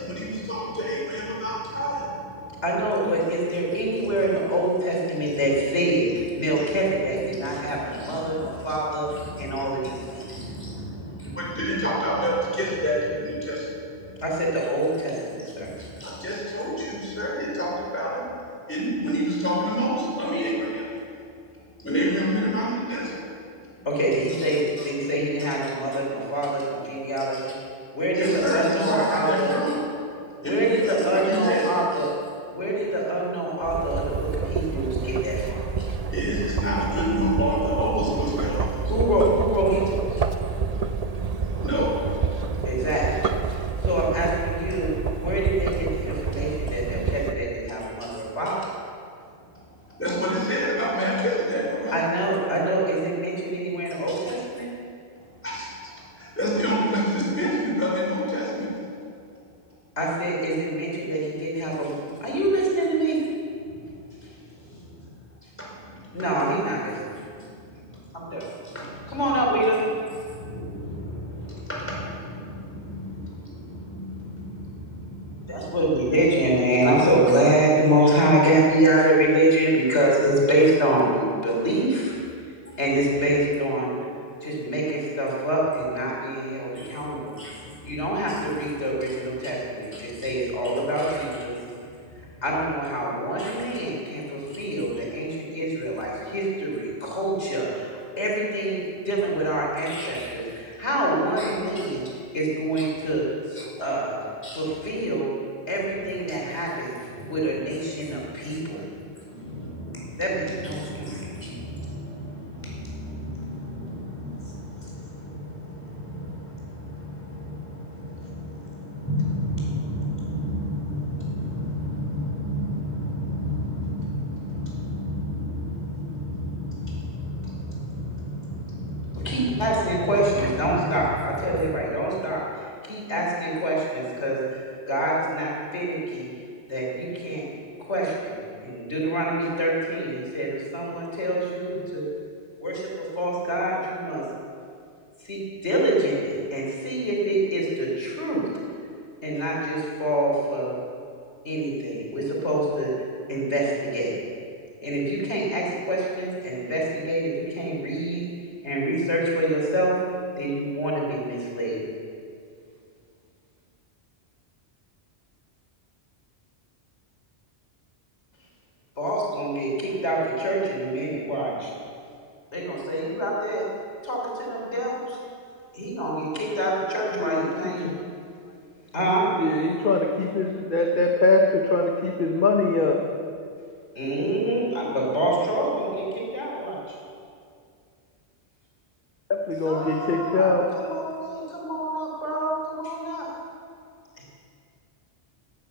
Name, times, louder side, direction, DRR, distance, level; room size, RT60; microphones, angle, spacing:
voice 1, 0.0-2.6 3.8-4.1 6.5-6.8 7.4-8.8 9.0-9.9 10.2-14.2 15.6-18.3 18.7-20.9 21.8-23.2 24.3-24.9 28.1-29.8 30.4-32.1 35.8-38.7 41.3-41.9 48.0-48.1 50.0-51.9 55.4-55.8 56.2-58.7 63.7-64.1 64.4-65.0 65.6-66.2 67.2-69.2 70.3-75.7 77.3-77.4 86.8-86.9 87.4-87.8 88.3-88.4 89.9-90.3 91.0-91.1 91.7-91.8 93.4-93.5 99.8-100.3 101.4-101.5 101.7-101.8 103.6-103.7 104.4-104.6 106.3-106.4 107.1-107.3 108.0-108.1 108.5-108.9 109.3-129.7 130.0-130.1 130.4-131.2 131.5-131.7, equal, 10° left, -4 dB, 4.8 m, -30 dB
voice 2, 2.6-9.1 9.4-10.2 14.2-15.7 23.9-27.5 27.9-29.5 30.4-32.1 32.5-35.6 38.9-40.2 42.7-48.7 51.9-54.7 60.0-63.2 66.1-67.2 68.1-68.6 69.1-69.9 75.5-82.1 82.8-83.9 84.4-87.3 87.8-91.5 92.4-104.2 104.5-105.3 105.7-107.0 107.2-108.8 110.2-111.1 129.2-136.3 136.7-137.4 137.8-142.1 142.6-144.2 145.2-148.4 149.2-150.7 151.4-152.9 153.3-154.1 154.8-158.3 158.6-160.0 160.4-161.8 169.0-171.7 172.5-173.7 174.0-175.2 175.7-177.9 178.9-179.3 184.0-187.0 189.7-193.3 194.2-194.3, right 1 dB, 80° left, -2 dB, 4.1 m, -25 dB
sound 1, 33.6-47.3, right 5 dB, 40° right, 0.6 m, -28 dB
voice 3, 177.1-178.0 179.4-183.0 189.3-190.7, left 3 dB, 50° left, 2 dB, 1.2 m, -22 dB
16.5 x 11.0 x 7.1 m, 2.3 s
omnidirectional pair, 1.2 m